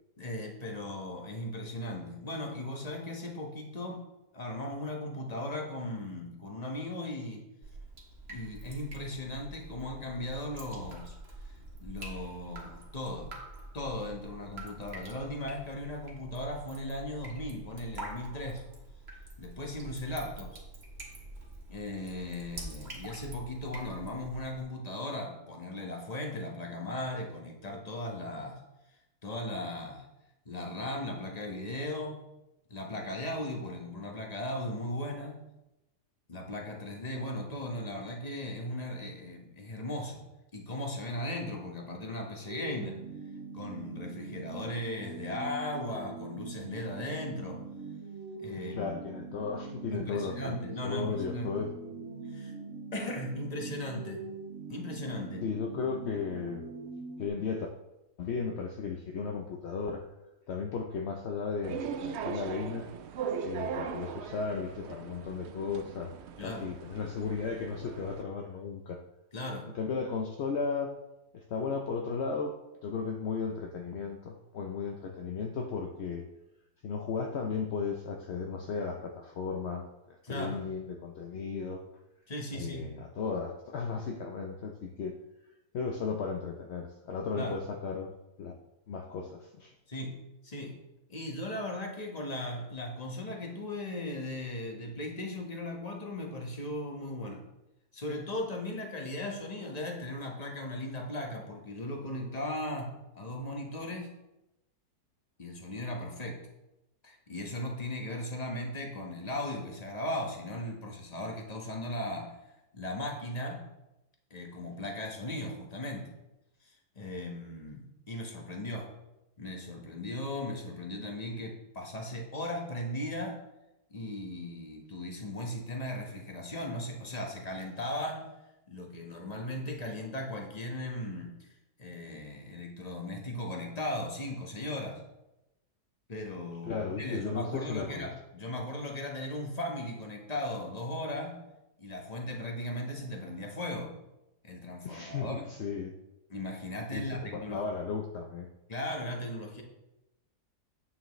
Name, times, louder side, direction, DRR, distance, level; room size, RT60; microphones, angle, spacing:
voice 1, 0.2-4.0 4.3-7.4 8.3-11.2 11.4-11.5 11.8-13.3 13.7-18.6 19.4-20.6 21.7-28.6 29.2-30.1 30.4-32.2 32.7-35.4 36.3-40.2 40.5-43.0 43.5-47.6 48.4-48.9 49.9-51.7 52.3-52.5 52.9-54.2 54.7-55.4 66.4-66.6 69.3-69.6 80.2-80.6 82.3-82.9 87.4-87.6 89.9-90.2 90.4-90.7 91.1-97.4 97.9-104.1 105.4-106.4 107.0-112.3 112.7-113.6 114.3-116.1 116.9-118.9 119.4-123.4 123.9-128.3 128.7-131.5 131.8-135.0 136.1-141.4 141.8-143.9 144.4-145.5 146.3-147.6 148.7-149.6, left 1 dB, 25° left, 1 dB, 1.2 m, -37 dB
Drip, 7.6-24.6, right 1 dB, 40° right, 1.7 m, -46 dB
sound 1, 42.4-57.3, right 4 dB, 60° right, 1.4 m, -43 dB
voice 2, 48.7-50.6 50.8-51.7 55.4-56.6 57.2-57.7 58.2-60.0 60.5-62.9 63.4-69.0 69.7-71.0 71.3-76.2 76.8-81.8 82.5-85.2 85.7-88.1 88.4-88.5 88.9-89.7 136.6-138.1 144.8-145.9 146.9-148.5, left 5 dB, 60° left, 2 dB, 0.7 m, -35 dB
sound 2, 61.6-68.2, right 7 dB, 80° right, 0.6 m, -39 dB
8.9 x 7.3 x 3.1 m, 0.92 s
omnidirectional pair, 1.7 m